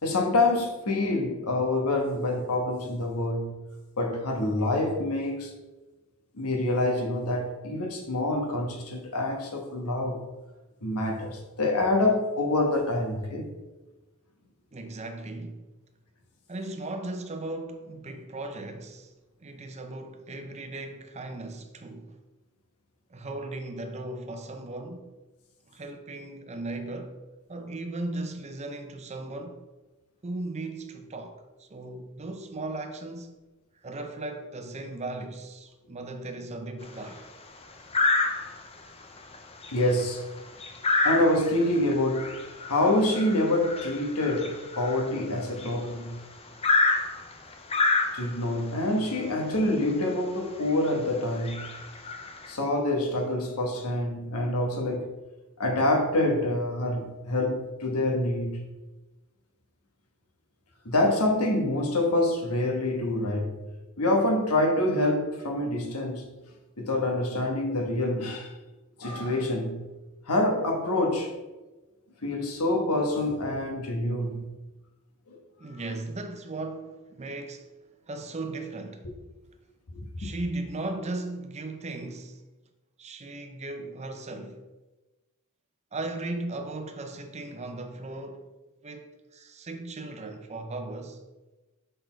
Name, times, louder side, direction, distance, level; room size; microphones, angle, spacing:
voice 1, 0.0-3.6 4.0-5.5 6.4-10.2 10.8-13.5 39.7-40.2 41.0-42.3 42.7-46.2 48.1-51.7 52.5-55.1 55.6-58.6 60.8-63.6 64.0-66.3 66.8-68.5 69.0-69.9 70.3-71.3 72.2-74.4 75.3-75.4 79.0-79.1 79.9-80.3, left 1 dB, 85° left, 1.2 m, -26 dB
voice 2, 14.7-15.7 16.5-19.1 19.4-22.2 23.1-25.1 25.7-27.2 27.5-29.6 30.2-33.3 33.8-37.2 75.6-77.7 78.1-79.1 80.2-82.4 83.0-84.6 85.9-88.4 88.8-91.2, right 2 dB, 30° right, 0.6 m, -37 dB
sound 1, 36.8-37.2 37.9-38.7 39.2-39.4 39.6-45.9 46.6-48.5 49.5-49.6 50.0-50.1 50.7-50.9 51.4-52.5, left 3 dB, 25° left, 0.7 m, -28 dB
6.7 x 4.0 x 4.4 m
head